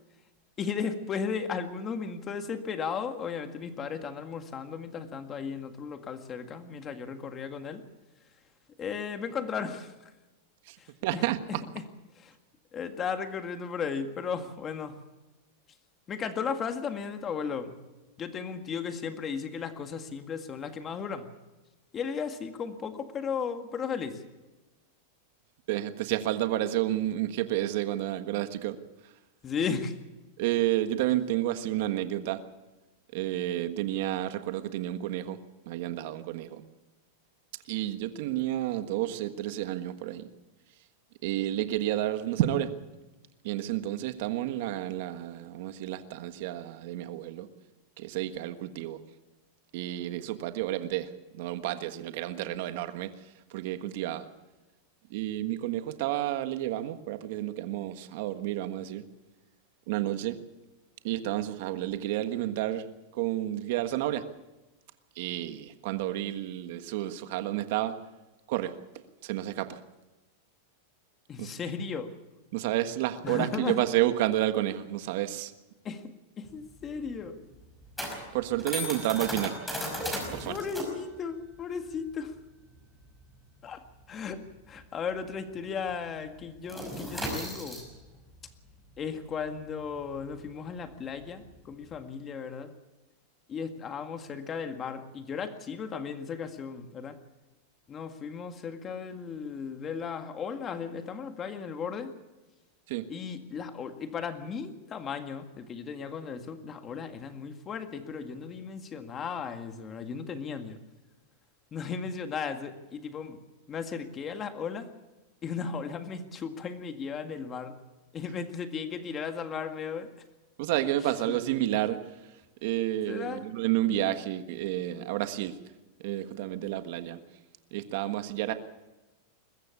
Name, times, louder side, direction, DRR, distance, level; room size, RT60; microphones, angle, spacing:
voice 1, 0.6-7.8 8.8-10.1 10.8-11.2 11.5-11.9 12.2-12.3 12.7-15.0 16.1-17.8 18.2-21.3 21.9-24.2 29.4-29.9 71.3-72.1 73.2-73.8 75.8-77.4 80.5-82.4 83.6-84.4 84.7-87.8 89.0-92.7 93.5-97.2 97.9-102.1 103.1-110.8 111.7-113.4 113.7-114.9 115.4-117.8 118.1-120.1 121.3-121.4 123.1-123.4, left 6 dB, 25° left, 7 dB, 1.9 m, -35 dB
voice 2, 11.0-11.4 25.7-28.8 30.4-32.4 33.1-35.4 35.6-36.6 37.7-40.3 41.2-42.7 43.4-47.5 48.0-49.0 49.7-53.1 53.5-54.3 55.1-59.0 59.9-60.4 61.0-62.8 63.1-64.2 65.1-67.9 68.5-68.7 69.2-69.8 71.4-71.5 72.5-75.5 78.3-79.5 80.3-80.6 102.9-103.0 120.6-122.0 122.6-125.6 126.0-127.2 127.7-128.5, right 14 dB, 60° right, 9 dB, 1.5 m, -30 dB
sound 1, 76.4-85.4 85.7-85.9 86.2-92.0, equal, 5° left, 5.4 m, -38 dB
22.0 x 14.5 x 8.4 m, 1.1 s
supercardioid pair, 150°, 0 cm